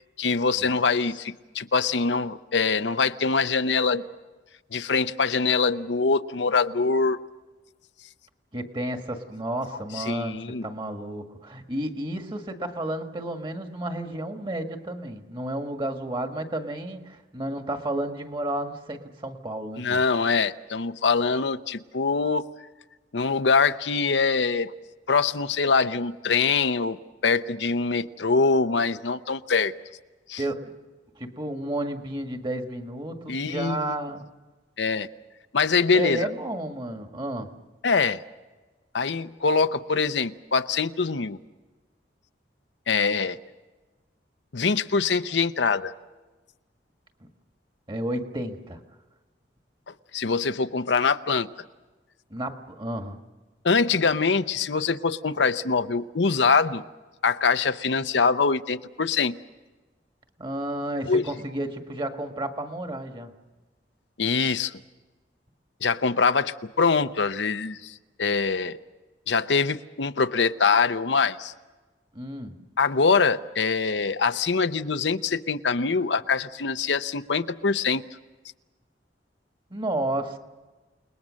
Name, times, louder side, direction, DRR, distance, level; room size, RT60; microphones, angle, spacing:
voice 1, 0.2-4.0 4.7-7.2 9.9-10.7 19.8-22.4 23.1-24.7 25.1-27.0 27.2-29.7 30.3-30.4 33.3-33.9 34.8-35.1 35.5-36.3 37.8-38.2 38.9-41.4 42.9-43.4 44.5-45.9 50.1-51.5 53.6-56.8 57.2-59.3 61.1-61.2 64.2-64.7 65.8-68.8 69.3-71.5 72.8-78.0, left 4 dB, 80° left, 10 dB, 0.8 m, -24 dB
voice 2, 8.5-20.0 30.4-30.7 31.2-34.3 35.9-37.5 47.2-47.3 47.9-48.8 52.3-53.2 60.4-63.3 72.1-72.6 79.7-80.4, right 1 dB, 30° right, 6 dB, 1.8 m, -32 dB
29.5 x 20.0 x 6.4 m, 1.2 s
head